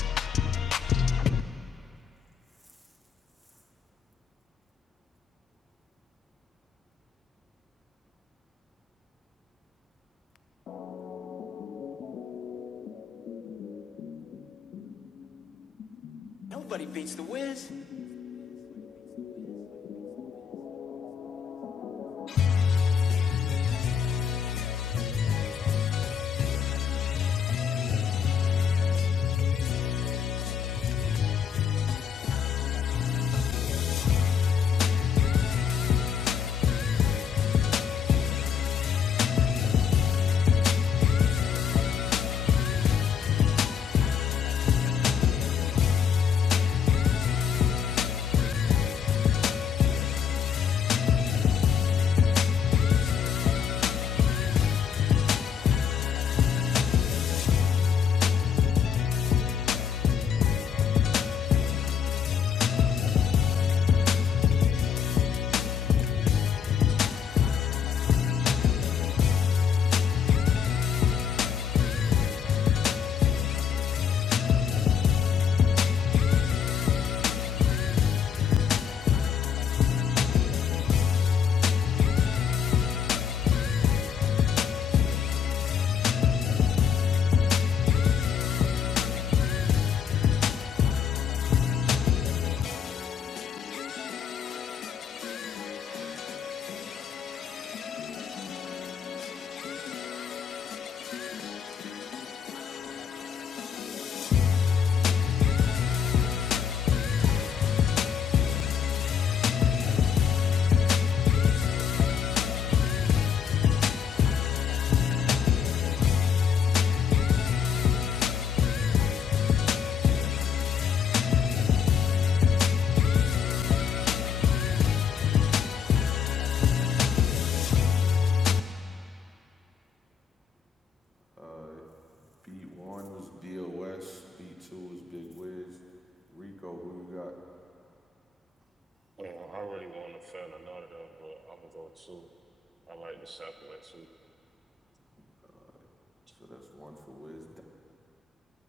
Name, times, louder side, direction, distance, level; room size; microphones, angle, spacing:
voice 1, 0.0-1.4 10.7-128.6, left 7 dB, 90° left, 0.4 m, -26 dB
sound 1, 94.4-111.1, right 2 dB, 75° right, 1.6 m, -50 dB
voice 2, 131.4-131.8 132.4-135.8 136.3-137.4 145.5-145.6 146.4-147.6, equal, 10° right, 1.5 m, -44 dB
voice 3, 139.2-142.3 142.9-144.1, right 2 dB, 30° right, 0.6 m, -45 dB
11.0 x 8.0 x 9.5 m
wide cardioid pair, 115°, 0 cm